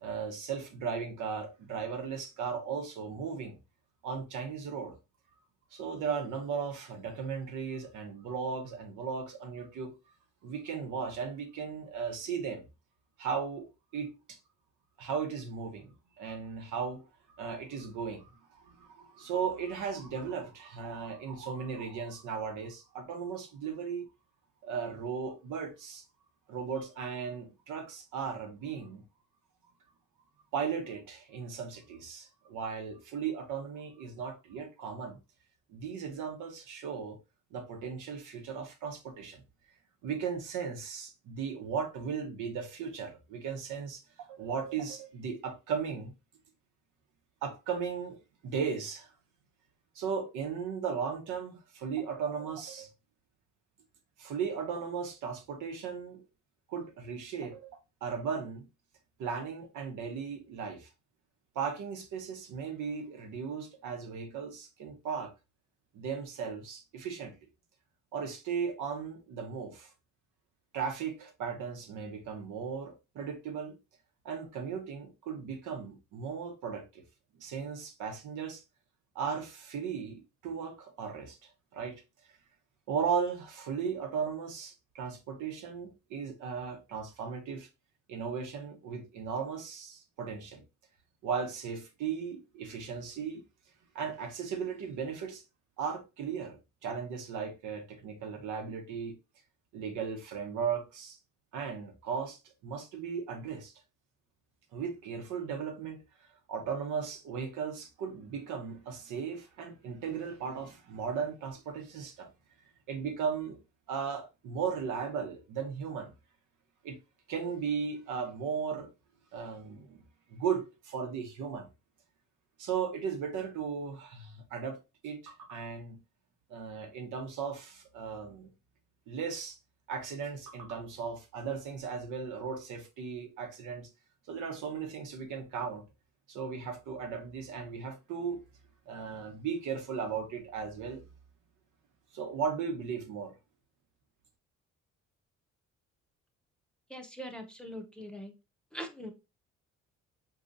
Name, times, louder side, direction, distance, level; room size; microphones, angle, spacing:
voice 1, 0.0-3.6 4.0-5.0 5.7-9.9 10.4-12.6 13.2-13.7 13.9-14.4 15.0-17.0 17.3-24.1 24.6-26.0 26.5-29.0 30.5-35.2 35.7-37.2 37.5-39.4 40.0-46.1 47.4-48.2 48.4-49.1 49.9-52.9 54.2-56.2 56.7-58.7 59.2-60.9 61.5-65.3 65.9-67.4 68.1-69.9 70.7-73.8 74.2-77.0 77.4-78.6 79.1-82.0 82.9-87.7 88.1-90.6 91.2-93.4 93.9-95.4 95.8-99.2 99.7-101.2 101.5-103.7 104.7-112.3 112.9-113.6 113.9-116.1 116.8-117.0 117.3-118.9 119.3-120.0 120.3-121.7 122.6-124.8 125.0-126.0 126.5-128.5 129.1-129.6 129.9-133.9 134.3-135.8 136.3-138.4 138.9-141.0 142.1-143.4, right 6 dB, 85° right, 0.9 m, -36 dB
voice 2, 146.9-148.3 148.7-149.1, equal, 5° left, 0.6 m, -42 dB
4.0 x 2.9 x 2.5 m
cardioid pair, 90°, 30 cm